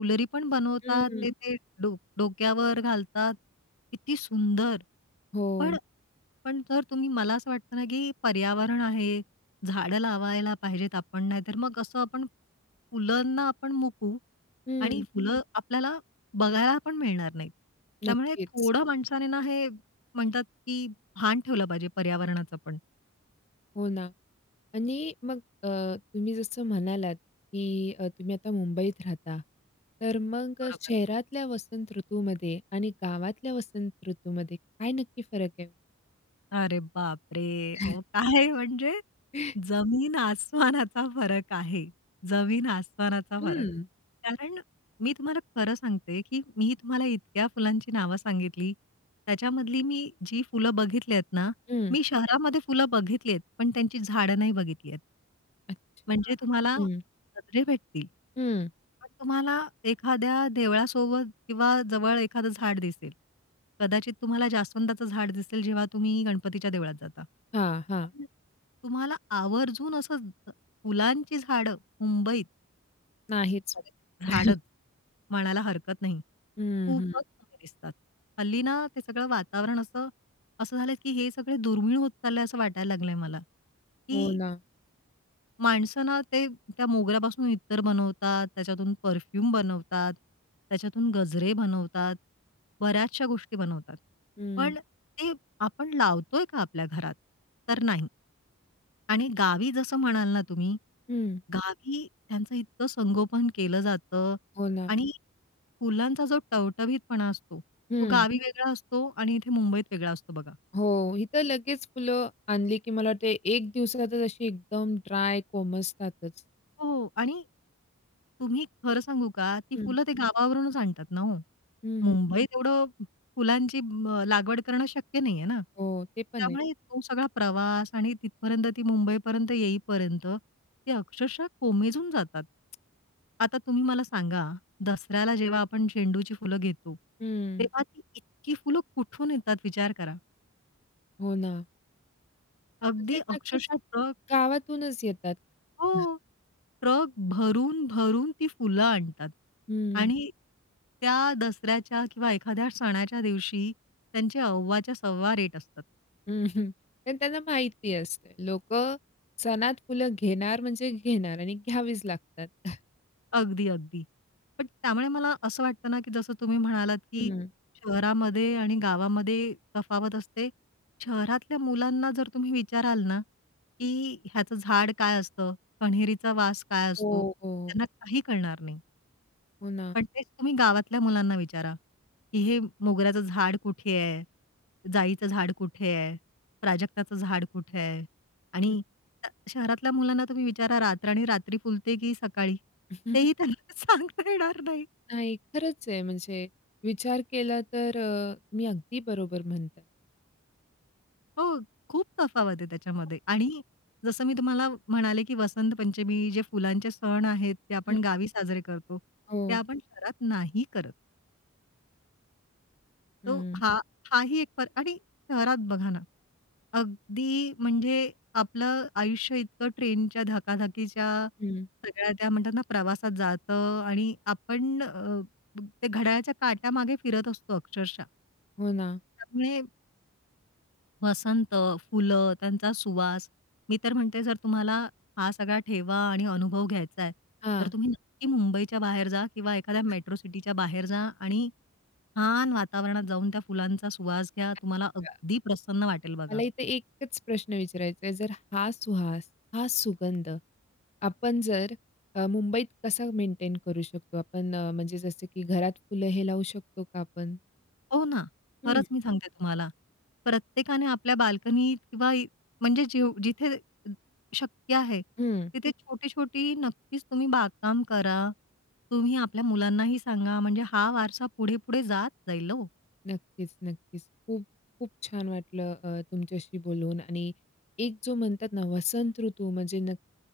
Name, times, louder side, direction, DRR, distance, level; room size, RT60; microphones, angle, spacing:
voice 1, 0.0-3.4 4.1-4.8 5.6-5.8 6.4-9.2 9.6-12.3 12.9-14.2 14.8-15.4 15.7-16.0 16.3-17.5 18.1-19.8 20.1-22.8 30.7-30.8 36.5-39.0 39.5-41.9 42.2-43.7 44.2-44.6 45.0-48.7 49.3-51.5 51.9-55.0 56.1-56.9 57.5-58.1 59.2-63.1 63.8-67.3 68.2-68.3 68.8-70.3 70.8-72.4 74.2-74.6 75.3-76.2 76.9-77.2 77.8-77.9 78.4-80.1 80.6-83.4 84.1-84.4 85.6-90.1 90.7-92.2 92.8-94.0 94.6-94.8 95.2-97.1 97.7-98.1 99.1-100.8 101.5-104.4 104.9-105.1 105.8-107.6 108.0-110.6 116.8-117.4 118.4-121.4 122.0-122.9 123.4-125.6 126.4-130.4 130.9-132.5 133.4-137.0 137.6-137.8 138.5-140.2 142.8-144.1 145.8-146.2 146.8-149.3 149.9-150.3 151.0-153.7 154.1-155.6 163.3-164.0 164.6-167.3 167.8-170.5 171.0-173.2 173.8-177.2 177.7-178.8 179.9-181.8 182.3-184.2 184.8-186.2 186.6-188.1 188.5-188.8 189.5-192.6 193.1-194.9 201.4-203.6 204.0-209.0 209.5-210.9 213.3-213.8 214.1-215.0 215.3-216.0 216.7-221.3 221.8-225.3 225.5-228.0 229.3-229.7 231.0-233.3 233.7-234.9 235.2-237.1 237.6-238.0 238.2-241.5 242.2-246.4 257.9-258.3 258.6-259.7 260.2-262.3 262.6-263.9 264.3-265.0 265.6-268.3 268.9-272.7, left 3 dB, 85° left, 1.8 m, -28 dB
voice 2, 0.8-1.3 5.3-5.8 14.7-15.1 18.0-18.5 23.8-24.1 24.7-27.2 27.5-29.4 30.0-35.7 37.7-38.0 39.3-39.5 43.4-43.9 51.7-52.0 56.2-56.3 56.8-57.0 58.4-58.7 67.5-68.1 73.3-73.6 74.3-74.6 76.6-77.2 84.1-84.6 94.4-94.8 101.1-101.4 104.6-104.9 107.9-108.3 110.7-116.3 119.7-120.0 121.8-122.2 125.8-126.6 137.2-137.7 141.2-141.7 143.1-143.4 144.3-145.4 145.9-146.1 149.7-150.1 156.3-156.7 157.1-159.0 159.4-162.8 167.2-167.5 177.0-177.8 179.6-180.0 193.1-193.2 195.1-196.5 196.8-199.7 207.9-208.0 209.3-209.6 213.2-213.6 221.4-221.7 228.6-229.0 237.4-237.7 245.0-245.1 246.3-249.2 249.5-250.4 251.0-251.8 252.1-257.4 258.6-258.8 265.2-265.5 273.0-274.0 274.3-274.4 274.8-277.3 277.8-280.0, left 3 dB, 30° left, 0.6 m, -30 dB
open air
head